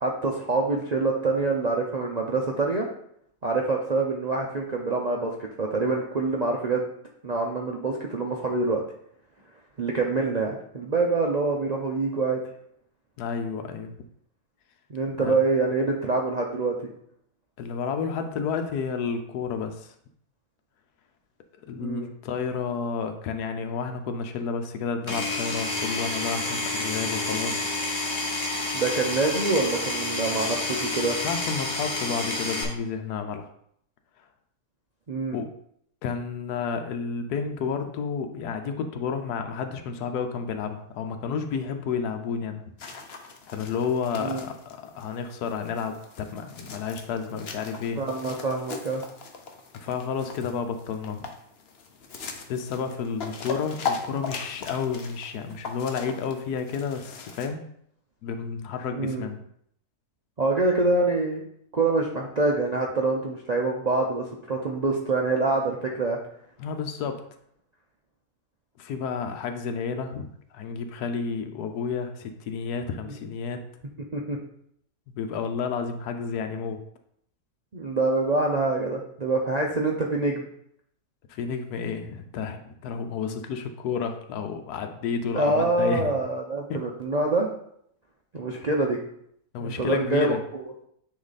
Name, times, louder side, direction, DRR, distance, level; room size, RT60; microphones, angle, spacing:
voice 1, 0.0-2.9 3.4-6.8 7.2-8.8 9.8-12.4 14.9-16.8 21.8-22.1 28.7-31.2 35.1-35.4 44.2-44.4 48.0-49.0 58.9-59.3 60.4-61.4 61.7-66.2 74.1-74.4 77.7-80.4 85.3-87.5 88.3-89.0 89.6-90.6, right 3 dB, 50° right, -1 dB, 0.5 m, -25 dB
voice 2, 13.2-13.9 15.2-15.4 17.6-19.9 21.7-27.7 31.2-33.5 35.3-35.5 36.0-42.6 43.5-48.0 49.7-51.3 52.5-57.6 58.2-59.4 66.6-67.2 68.8-73.6 75.2-76.8 81.3-86.1 86.7-86.8 88.5-88.6 89.5-90.4, left 6 dB, 85° left, 6 dB, 1.2 m, -31 dB
Power tool, 25.1-32.6, left 2 dB, 25° left, 1.4 m, -29 dB
sound 1, 42.8-57.5, left 5 dB, 50° left, 0.9 m, -39 dB
9.4 x 3.2 x 4.1 m, 0.70 s
omnidirectional pair, 1.6 m